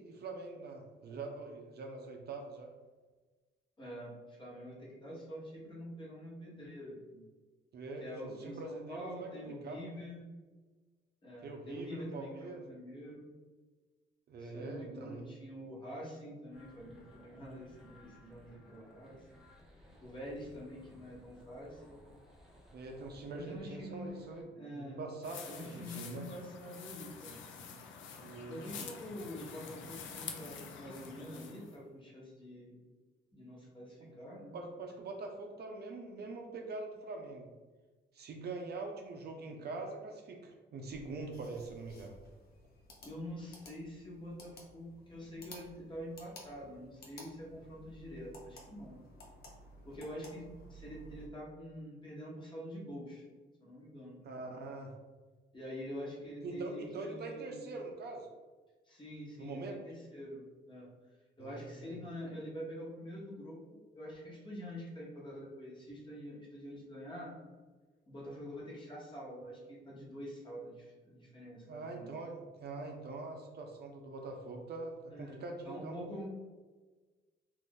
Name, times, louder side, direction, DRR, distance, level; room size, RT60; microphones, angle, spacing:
voice 1, 0.0-2.7 7.7-9.3 9.6-9.9 11.4-12.6 14.3-15.2 22.7-24.5 24.7-26.3 28.2-28.8 34.0-34.1 34.5-37.5 38.1-42.1 54.2-54.9 56.4-58.3 59.4-59.8 61.4-62.0 71.7-76.0, right 3 dB, 55° right, 2 dB, 0.5 m, -43 dB
voice 2, 3.8-7.2 8.0-10.3 11.2-13.3 14.4-19.4 20.0-22.0 23.3-24.1 24.5-25.0 25.5-27.8 28.5-32.8 33.3-34.6 39.5-39.7 43.0-49.0 49.9-53.2 53.6-54.2 55.5-57.7 58.9-60.9 61.4-67.3 68.1-72.1 75.1-75.4 75.6-76.3, equal, 25° left, -4 dB, 1.1 m, -46 dB
sound 1, 16.5-24.4, left 1 dB, ahead, 0.7 m, -59 dB
sound 2, 25.2-31.8, left 6 dB, 75° left, 0.5 m, -47 dB
sound 3, 40.9-51.3, equal, 50° left, 0.8 m, -55 dB
2.5 x 2.5 x 3.6 m, 1.3 s
cardioid pair, 90°, 20 cm